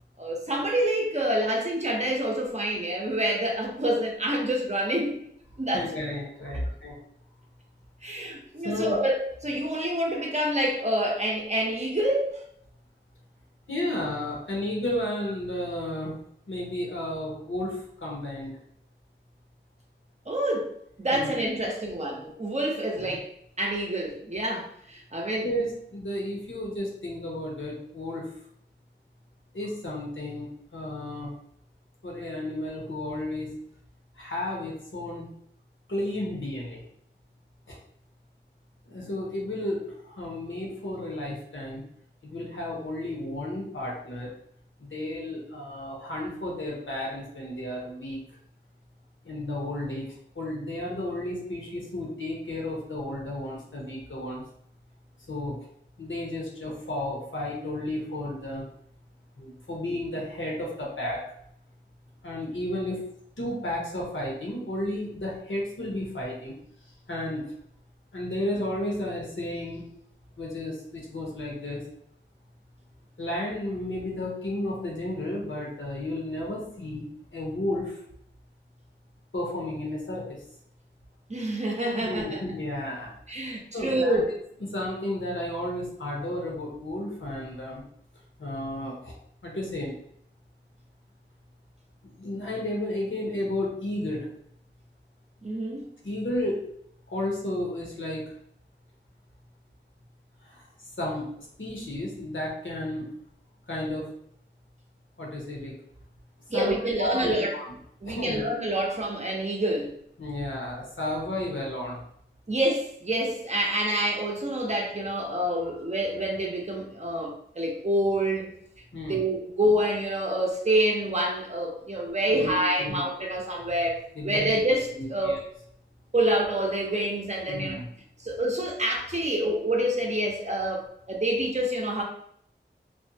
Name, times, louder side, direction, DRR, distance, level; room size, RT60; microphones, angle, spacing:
voice 1, 0.2-5.2 5.6-5.9 8.0-9.2 9.4-12.5 20.3-20.7 21.0-23.3 23.6-25.5 81.3-82.4 83.3-84.3 95.4-95.9 106.5-107.5 108.0-109.9 112.5-118.5 118.9-124.0 124.2-125.4 126.1-127.8 128.2-132.0, right 1 dB, 35° right, -1 dB, 0.6 m, -27 dB
voice 2, 5.7-6.9 8.6-9.0 13.7-16.1 16.5-18.5 21.1-21.3 22.9-23.1 25.4-28.2 29.5-31.3 32.0-33.6 34.2-35.3 35.9-36.8 37.7-37.8 38.9-41.8 42.2-44.3 44.8-48.2 49.2-50.1 50.4-54.4 55.3-55.6 56.0-58.6 59.4-61.2 62.2-63.0 63.4-66.6 67.1-67.4 68.1-69.8 70.4-71.8 73.2-78.0 79.3-80.3 82.0-83.1 83.7-84.2 84.6-87.8 88.4-89.1 89.4-89.9 92.2-94.3 96.0-96.6 97.1-98.3 100.4-100.6 101.0-101.3 101.6-103.1 103.7-104.1 105.2-105.7 106.5-107.6 108.0-108.4 110.2-112.0 118.9-119.2 122.3-123.0 124.1-124.5 124.9-125.4 127.5-127.9, left 1 dB, 80° left, -3 dB, 0.8 m, -32 dB
2.6 x 2.1 x 2.6 m, 0.68 s
wide cardioid pair, 45°, 20 cm